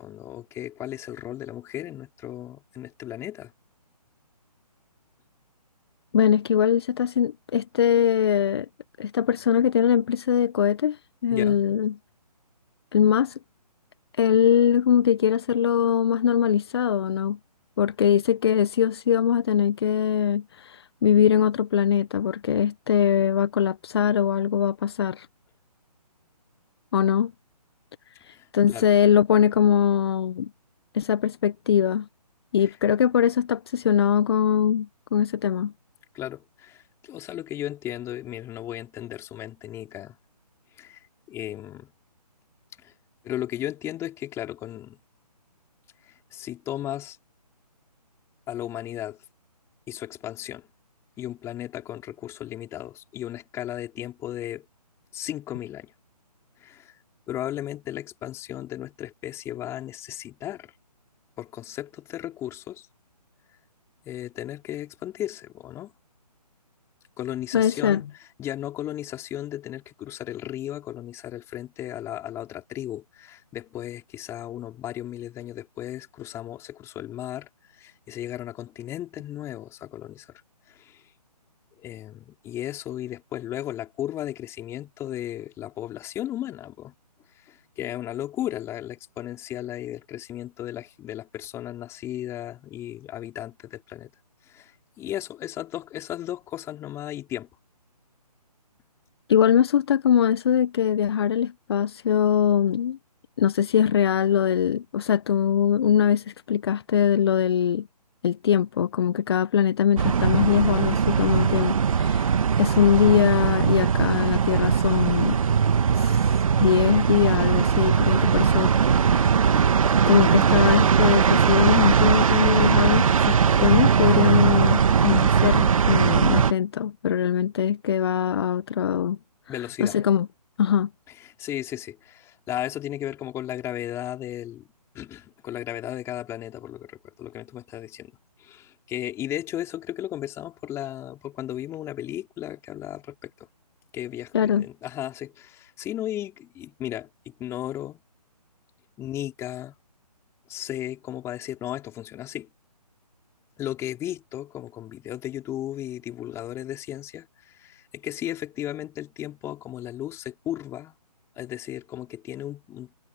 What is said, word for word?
o no, qué, cuál es el rol de la mujer en nuestro, en este planeta. Bueno, es que igual se está haciendo, este, esta persona que tiene la empresa de cohetes, Ya, el, el Musk, él como que quiere hacerlo más normalizado, ¿no? Porque dice que sí o sí vamos a tener que vivir en otro planeta porque este va a colapsar o algo va a pasar, ¿o no? Entonces claro. él lo pone como esa perspectiva y creo que por eso está obsesionado con, con ese tema. Claro. O sea, lo que yo entiendo, y mira, no voy a entender su mente ni acá. em, pero lo que yo entiendo es que, claro, con, si tomas a la humanidad y su expansión, y un planeta con recursos limitados, y una escala de tiempo de cinco mil años, probablemente la expansión de nuestra especie va a necesitar, por conceptos de recursos, eh, tener que expandirse, ¿o no? Puede ser. Colonización, ya no colonización de tener que cruzar el río a colonizar el frente a la, a la otra tribu. Después, quizá unos varios miles de años después, cruzamos, se cruzó el mar y se llegaron a continentes nuevos a colonizar. Eh, y eso, y después luego la curva de crecimiento de la población humana, po, que es una locura la, la exponencial ahí del crecimiento de, la- de las personas nacidas y habitantes del planeta. Y eso, esas dos, esas dos cosas nomás y tiempo. Igual me asusta como eso de que viajar al espacio, mm, no sé si es real lo del, o sea, tú una vez explicaste de lo del el tiempo, como que cada planeta mientras está más lejos, algo así como que es un día y acá en la Tierra son diez días, algo así, como que por eso, como que esta vez que recibimos un poco de los sistemas podríamos ser como más lento, pero realmente es que va a otro, no sé Velocidad. cómo, ajá. Sí, sí, sí. La, eso tiene que ver como con la gravedad del, con la gravedad de cada planeta, por lo que recuerdo, lo que tú me estás diciendo. Que, y de hecho eso creo que lo conversamos por la, por cuando vimos una película que hablaba al respecto. Que viaja, Claro, ajá, sí. Sí, no, y, y mira, ignoro, nica, sé cómo para decir, no, esto funciona así. Lo que he visto, como con videos de YouTube y divulgadores de ciencia, es que sí, efectivamente el tiempo, como la luz se curva, es decir, como que tiene un, un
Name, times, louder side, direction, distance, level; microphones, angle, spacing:
voice 1, 0.0-3.5 11.3-11.6 28.3-28.9 32.6-32.7 36.1-40.2 40.8-41.9 42.8-42.9 43.2-45.0 46.1-47.2 48.5-49.2 49.9-50.7 51.2-54.6 55.1-55.9 56.6-56.9 57.3-60.7 61.4-62.9 64.0-65.9 67.2-68.1 68.4-80.4 80.7-81.0 81.8-86.9 87.4-94.1 94.5-97.5 129.5-130.0 131.2-134.7 134.9-138.1 138.4-143.3 143.9-148.0 149.0-149.7 150.5-152.5 153.6-161.0 161.4-162.9, left 12 dB, 15° left, 4.7 m, -35 dB
voice 2, 6.1-8.7 9.0-12.0 12.9-13.4 14.2-17.4 17.8-25.3 26.9-27.3 28.2-30.5 30.9-32.1 32.5-35.7 67.5-68.0 99.3-103.0 103.4-107.9 108.2-112.3 112.6-115.4 115.9-118.7 119.1-119.5 120.1-129.2 129.5-130.3 130.6-130.9 144.3-144.7, left 9 dB, 40° left, 1.0 m, -22 dB
sound 1, 110.0-126.5, right 7 dB, 55° right, 1.4 m, -20 dB
figure-of-eight pair, 155°, 21 cm